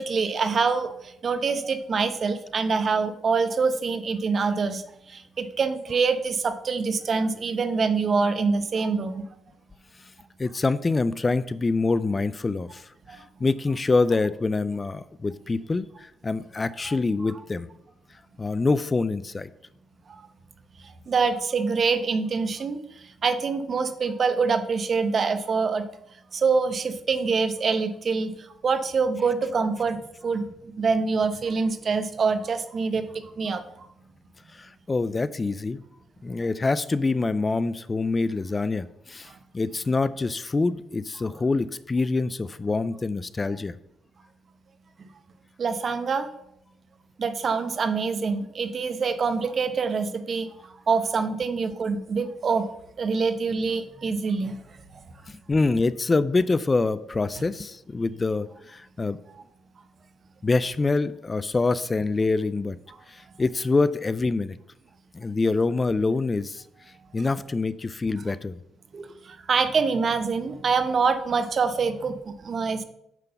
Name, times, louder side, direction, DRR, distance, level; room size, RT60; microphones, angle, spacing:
voice 1, 0.0-9.3 13.1-13.2 16.9-17.0 20.1-20.3 20.8-25.9 26.3-30.0 30.2-33.9 39.3-39.4 45.0-45.1 45.6-46.3 47.2-52.7 53.0-54.6 68.9-72.8, right 5 dB, 45° right, 10 dB, 0.9 m, -25 dB
voice 2, 10.4-17.7 18.4-19.5 34.5-35.8 36.2-43.7 55.3-59.2 60.4-62.8 63.1-64.6 65.1-66.6 67.1-68.6, left 3 dB, 25° left, 15 dB, 0.4 m, -25 dB
9.1 x 3.8 x 6.9 m, 0.78 s
cardioid pair, 90°, 0 cm